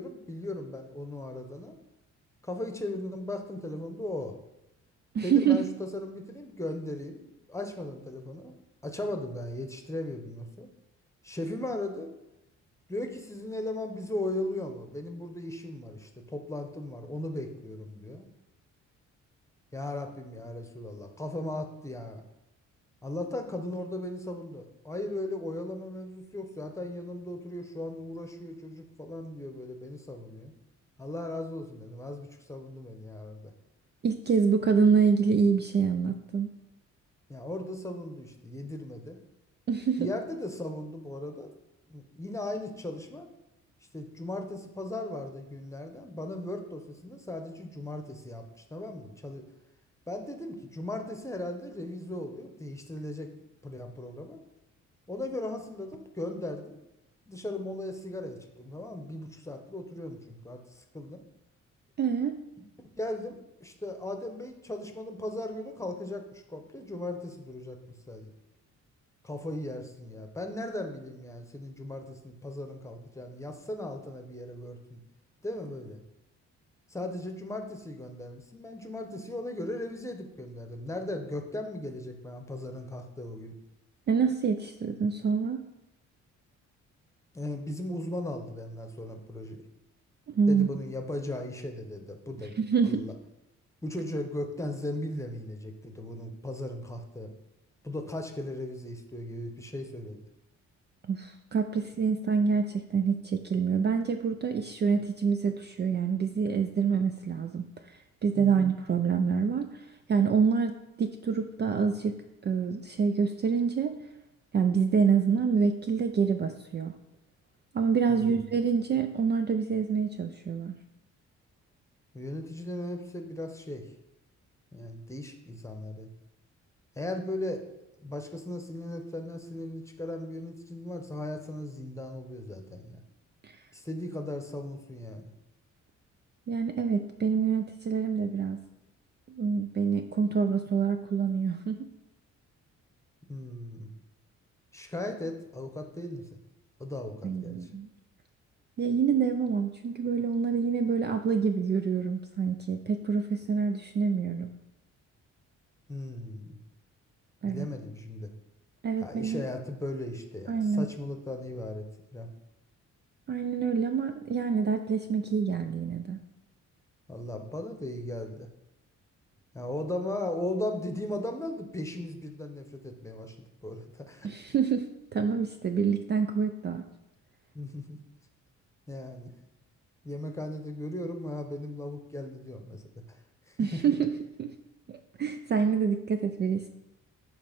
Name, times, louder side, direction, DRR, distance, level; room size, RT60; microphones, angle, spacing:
voice 1, 0.0-1.7 2.4-4.4 5.2-8.6 8.8-10.7 11.2-12.1 12.9-18.3 19.7-22.2 23.0-30.5 31.0-33.5 37.3-39.2 40.0-41.5 41.9-43.3 43.9-48.4 48.7-49.4 50.1-53.3 53.6-54.4 55.1-56.8 57.3-61.2 63.0-67.8 68.1-68.3 69.2-75.0 75.4-76.0 76.9-83.5 87.3-89.6 90.5-92.6 92.8-93.1 93.8-97.3 97.8-100.2 108.3-108.7 118.1-118.4 122.1-123.9 124.7-126.1 127.0-127.6 128.0-133.0 133.7-135.3 143.3-143.9 144.7-146.3 146.8-147.7 155.9-156.6 157.5-158.3 159.0-161.9 162.1-162.3 167.1-168.5 169.5-173.4 173.6-174.3 177.5-178.0 178.9-179.3 180.0-182.8 183.1-183.2 183.5-183.8, left 1 dB, 10° left, 4 dB, 0.9 m, -37 dB
voice 2, 5.1-5.6 34.0-36.5 39.7-40.1 62.0-62.4 84.1-85.6 90.3-90.7 92.6-93.1 101.1-112.2 112.4-114.0 114.5-116.9 117.7-120.7 133.4-133.5 136.5-138.6 139.3-141.9 147.2-147.9 148.8-154.5 157.4-157.7 158.8-159.4 160.5-160.9 163.3-166.2 174.2-174.9 175.1-176.8 183.6-184.1 184.4-184.5 184.9-186.7, right 6 dB, 35° right, 8 dB, 0.4 m, -27 dB
7.0 x 3.3 x 5.3 m, 0.91 s
cardioid pair, 90°, 30 cm